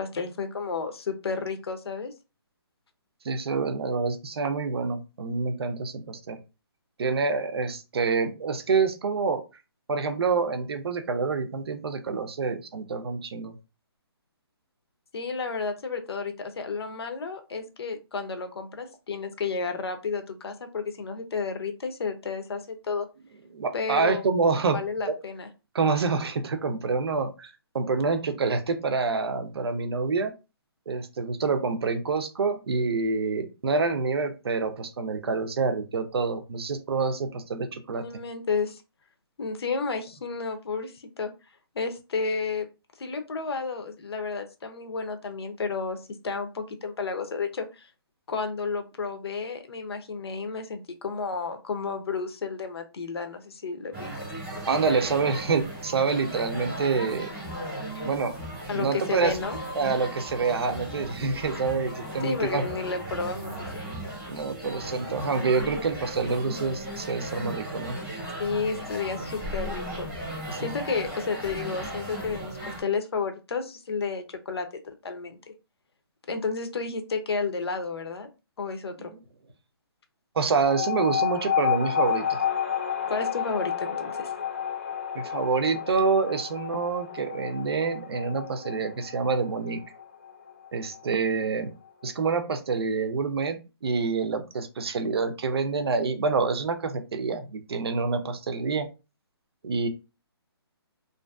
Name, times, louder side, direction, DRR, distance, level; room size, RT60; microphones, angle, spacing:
voice 1, 0.0-2.1 15.1-23.1 23.7-24.3 24.7-25.5 37.9-38.8 39.4-41.3 41.7-42.7 43.0-47.9 48.3-54.1 57.9-58.0 58.7-59.6 62.2-63.7 68.4-75.4 76.3-78.3 78.6-79.1 83.1-84.3, left 4 dB, 75° left, 7 dB, 0.7 m, -32 dB
voice 2, 3.2-6.4 7.0-9.4 9.9-13.5 23.5-24.8 25.1-25.2 25.7-30.3 30.9-38.1 54.7-57.3 58.0-58.3 58.7-59.4 59.8-62.6 64.3-68.0 70.5-70.7 79.1-79.2 80.4-82.4 85.1-89.8 90.7-91.7 92.0-98.9 99.6-99.9, right 4 dB, 70° right, 9 dB, 0.5 m, -27 dB
sound 1, 53.9-72.8, equal, 10° right, 0.8 m, -36 dB
sound 2, 80.6-91.5, left 9 dB, 25° left, 0.3 m, -30 dB
2.7 x 2.5 x 2.2 m, 0.29 s
hypercardioid pair, 170°, 14 cm